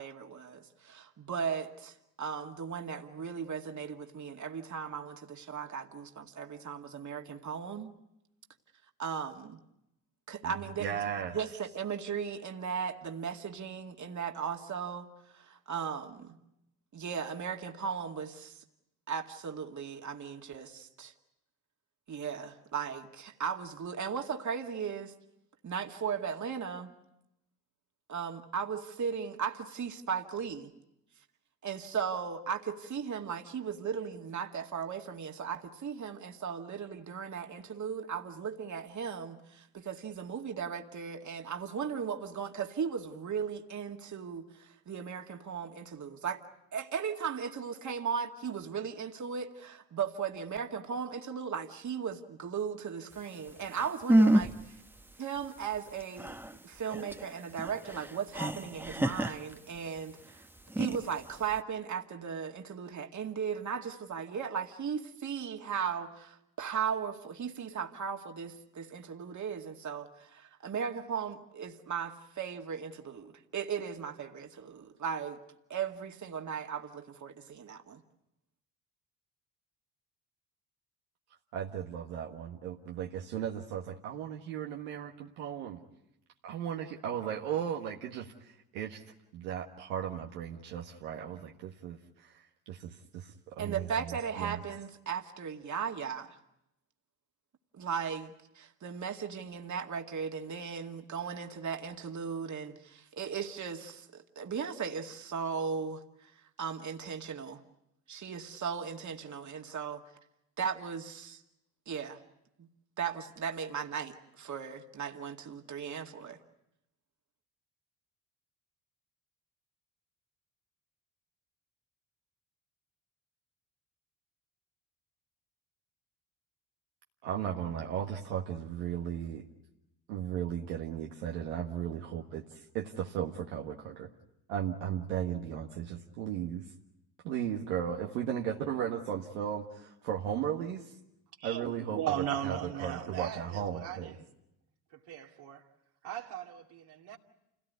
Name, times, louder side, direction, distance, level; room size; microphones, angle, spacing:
voice 1, 0.0-7.9 9.0-9.6 10.3-10.9 11.3-15.1 15.3-16.4 16.9-18.6 19.1-21.1 22.1-25.1 25.6-26.9 28.1-30.7 31.6-46.4 46.7-54.8 55.2-56.4 56.6-60.4 60.8-75.4 75.7-78.0 93.6-96.4 97.7-106.3 106.6-107.6 108.1-110.0 110.6-111.4 111.9-112.2 112.6-112.7 113.0-116.4, right 7 dB, 45° right, 2.3 m, -37 dB
voice 2, 10.4-11.4 81.5-85.8 86.4-89.0 89.3-94.6 127.2-129.4 130.1-134.1 134.5-136.6 137.2-140.9 141.4-144.2, right 9 dB, 85° right, 1.6 m, -36 dB
sound 1, 53.5-53.6 53.7-54.7 55.0-55.1 55.4-60.0 60.6-61.6, right 1 dB, 5° right, 1.2 m, -28 dB
voice 3, 141.4-144.3 145.1-145.7 146.0-147.2, right 11 dB, 65° right, 2.5 m, -37 dB
29.0 x 17.5 x 9.5 m
hypercardioid pair, 60°, 41 cm